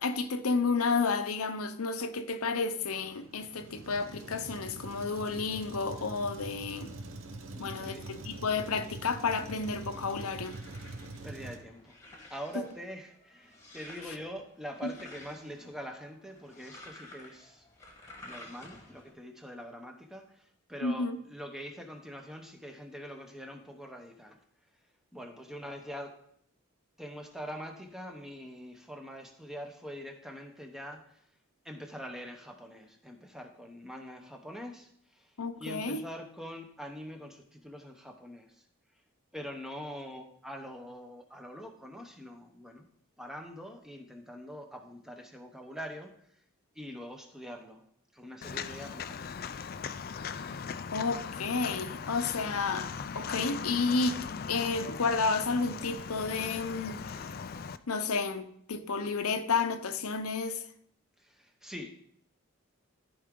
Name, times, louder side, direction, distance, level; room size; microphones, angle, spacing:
voice 1, 0.0-6.9 7.6-10.6 12.5-12.6 14.8-14.9 20.8-21.2 35.4-36.0 50.9-52.9 53.1-54.2 54.5-57.2 57.9-60.6, left 4 dB, 85° left, 0.8 m, -31 dB
Truck, 2.8-11.6, right 2 dB, 70° right, 0.9 m, -44 dB
voice 2, 7.5-8.0 10.8-10.9 11.2-12.0 12.3-17.6 18.2-24.4 25.1-26.1 27.0-31.2 31.6-38.6 39.3-42.9 43.2-46.1 46.7-47.8 48.1-49.7 61.2-61.9, equal, ahead, 0.9 m, -44 dB
sound 1, 9.5-19.1, left 2 dB, 15° left, 1.6 m, -53 dB
Walk footsteps, 48.4-57.8, left 6 dB, 45° left, 0.3 m, -39 dB
14.0 x 4.8 x 3.8 m
head